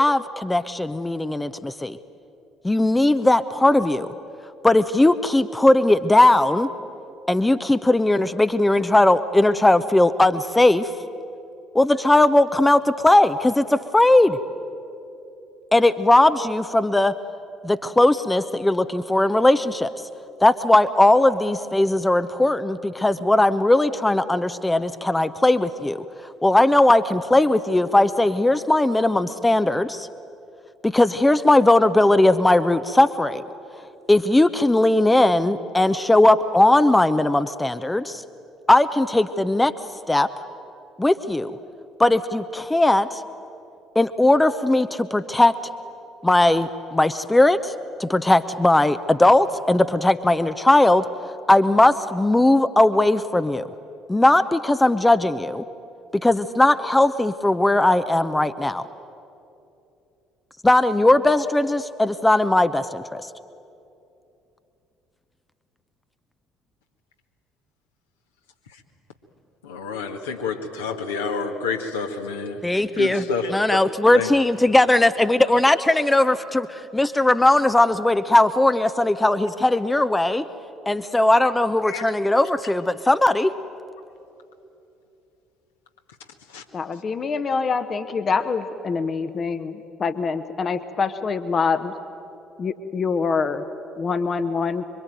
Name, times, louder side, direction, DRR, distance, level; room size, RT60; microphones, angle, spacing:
voice 1, 0.0-2.0 2.6-4.1 4.6-6.7 7.3-10.9 11.7-14.4 15.7-17.2 17.6-19.9 20.4-26.0 26.4-30.1 30.8-33.4 34.1-38.2 38.7-39.7 40.1-40.3 41.0-41.6 42.0-43.2 43.9-45.5 46.2-47.7 48.0-51.1 51.5-53.7 54.1-55.6 56.2-58.8 60.6-63.2 72.6-73.2 73.5-76.7 76.9-80.4 80.9-83.5, left 1 dB, 10° left, 11 dB, 0.8 m, -18 dB
voice 2, 69.6-72.6 73.0-73.8 74.1-74.3 81.9-82.0 86.5-86.6, left 4 dB, 75° left, 2 dB, 1.9 m, -28 dB
voice 3, 86.7-91.9 92.6-93.6 94.0-94.8, left 5 dB, 35° left, 10 dB, 1.2 m, -25 dB
26.0 x 24.0 x 9.2 m, 2.8 s
figure-of-eight pair, 55°, 0 cm